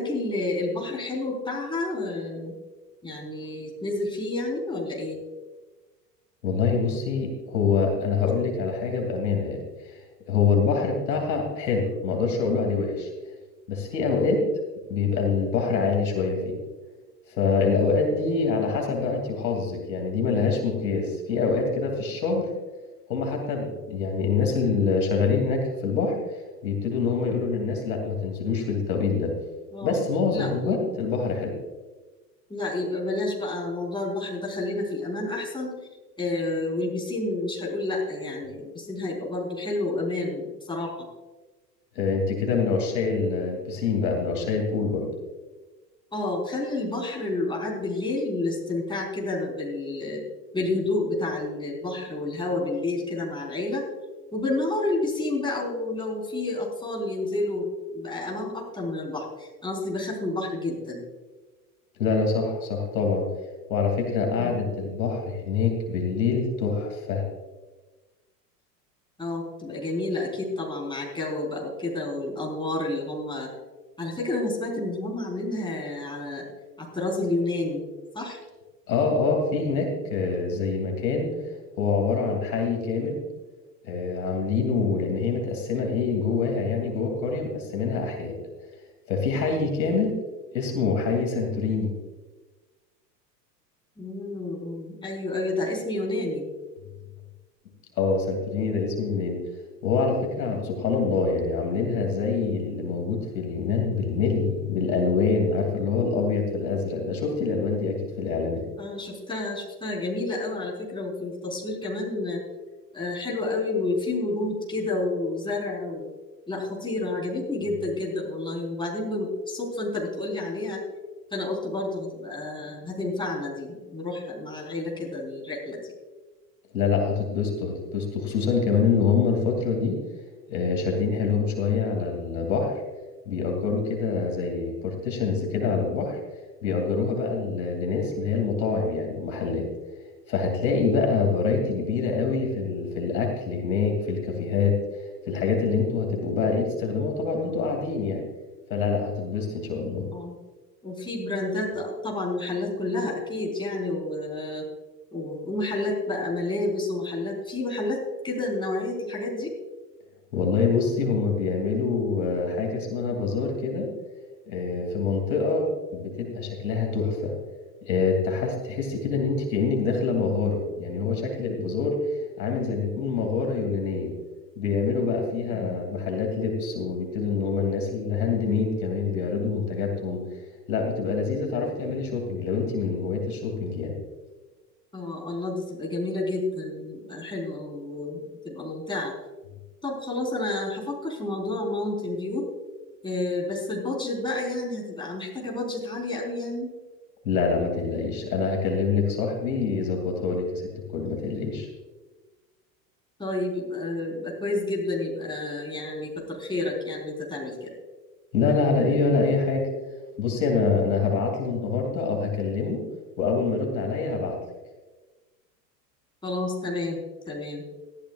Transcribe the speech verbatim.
ال البحر حلو بتاعها آآ يعني يتنزل فيه يعني والّا إيه؟ والله بُصّي، هو أنا هاقول لِك على حاجة بأمانة يعني، هو البحر بتاعها حلو، ما أقدرش أقول عليه وِحِش، بس في أوقات بيبقى البحر عالي شوية فيه، فالأوقات دي على حسب بقى أنتِ وحظِّك، يعني دي ما لهاش مقياس، في أوقات كده في الشهر هم حتى ب يعني الناس اللي شغالين هناك في البحر بيبتدوا إن هم يقولوا للناس لأ، ما تنزلوش في التوقيت ده، آه، بس معظم لأ الوقت البحر حلو. لأ، يبقى بلاش بقى موضوع البحر ده خلّينا في الأمان أحسن، آآ والبيسين مش هنقول لأ يعني، البيسين هيبقى برضه حلو وأمان بصراحة. آآ أنتِ كده من عشاق ال البيسين بقى، من عشاق الpool برضه. آه، خلّي البحر القعاد بالليل والاستمتاع كده بال بالهدوء بتاع ال البحر والهوا بالليل كده مع العيلة، وبالنهار البيسين بقى ولو في أطفال ينزلوا بقى أمان أكتر من البحر، أنا أصلي باخاف من البحر جدًا. لا، لا صح، صح طبعًا، وعلى فكرة قعدة البحر هناك بالليل تحفة. آه، بتبقى جميلة أكيد طبعًا مع الجو بقى وكده والأنوار اللي هم على فكرة أنا سمعت إن هم عاملينها على على الطراز اليوناني، صح؟ آه، آه، في هناك آه، زي مكان هو عبارة عن حي كامل آآ عاملينه لإن هي متقسّمة إيه، جواها يعني جوّه القرية مقسّمينها أحياء، ففي حي كامل اسمه حي سانتوريني. إمم، إمم، أيوه، أيوه، ده اسم يوناني. آه، سانتوريني ده اسم يوناني، وهو على فكرة سبحان الله يعني عاملينها زي اللي موجود في اليونان بالمِلي، بالألوان، عارفة اللي هو الأبيض في الأزرق ده، شُفتِ الألوان دي أكيد في الإعلانات. آه، شُفتها، شُفتها جميلة أوي على فكرة وفي التصوير كمان آآ حلوة أوي وفي ورود كده وزرع و لأ خطيرة، عجبتني جدًا، جدًا والله، وبعدين بالصدفة أنت بتقول لي عليها، فأنا قُلت برضه هتبقى هتنفعنا دي، نروح مع العيلة كده الرحلة دي. لا، لأ، هتتبسطوا، هتتبسطوا، خصوصًا كمان إن هُم الفترة دي آآ شادين حيلهم شوية على البحر، بيأجّروا كده زي partitions كده على البحر، بيأجّروها بقى ل لناس اللي هي المطاعم يعني ومحلات، فهتلاقي بقى variety كبيرة أوي في ال في الأكل هناك، في الكافيهات، في الحاجات اللي أنتم هتبقوا بقى إيه، تستخدموها طبعًا وأنتم قاعدين يعني، فلا، لأ، هتتبسطي إن شاء الله. آه، وفي براندات طبعًا محلات كلّها أكيد يعني و و ومحلات بقى ملابس ومحلات في محلات كده لنوعية الحاجات دي؟ والله بُصّي، هُم بيعملوا آه، حاجة اسمها بازار كده آآ في منطقة بتبقى شكلها تحفة، آآ تحس تحسّي كده إن أنتِ كإنِّك داخلة مغارة، يعني هو شكل البازار عامل زي ما يكون مغارة يونانية، بيعملوا بقى فيها محلات لبس وبيبتدوا إن هم الناس الhandmade كمان بيعرضوا منتجاتهم، لأ بتبقى لذيذة تعرفي تعملي shopping لو أنتِ من هواة الshopping يعني. آه، الله دي تبقى جميلة جدًا، تبقى حلوة وتبقى ممتعة. طب خلاص أنا هافكّر في موضوع mountain view آآ، بس البادجت بقى يعني هتبقى محتاجة بادجت عالية أوي يعني؟ لا، لا ما تقلقيش، أنا هاكلم لِك صاحبي يضبّطها لِك يا ستّ الكل ما تقلقيش. طيب يبقى يبقى كويس جدًا، يبقى يعني كتّر خيرك يعني إن أنت تعمل كده. لا، لا على إيه ولا أي حاجة، بُصّي أنا أنا هابعت له النهارده أو هاكلمه وأول ما يرد عليَّ هابعت لِك. خلاص تمام، تمام.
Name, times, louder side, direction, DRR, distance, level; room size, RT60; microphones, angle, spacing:
voice 1, 0.0-2.5 3.0-5.2 29.7-30.0 30.3-30.8 32.5-35.8 36.2-40.9 46.1-50.2 50.5-53.9 54.3-61.1 64.4-64.6 69.2-73.5 74.0-76.5 76.8-77.8 78.1-78.4 94.0-96.5 108.8-112.4 112.9-116.1 116.5-120.8 121.3-125.9 149.7-150.4 150.8-154.6 155.1-159.5 175.5-175.8 184.9-189.1 189.8-192.5 193.0-196.7 203.2-207.7 216.2-217.6, left 2 dB, 10° left, -1 dB, 4.1 m, -30 dB
voice 2, 6.4-10.0 10.3-13.1 13.7-14.4 14.9-16.6 17.3-22.5 23.1-26.2 26.6-29.4 29.8-31.5 41.9-45.1 62.0-63.3 63.7-67.2 78.9-81.3 81.8-83.2 83.8-88.3 89.1-90.1 90.5-91.9 98.0-99.4 99.8-108.6 126.7-130.0 130.5-132.7 133.3-136.2 136.6-139.7 140.3-144.8 145.3-148.2 148.7-150.0 160.3-163.9 164.5-167.3 167.8-172.0 172.4-174.1 174.6-180.2 180.7-183.9 197.2-200.6 200.9-201.7 208.3-209.7 210.2-212.8 213.2-214.4, left 5 dB, 80° left, 2 dB, 2.8 m, -25 dB
18.0 x 13.5 x 2.4 m, 1.2 s
hypercardioid pair, 90°, 50 cm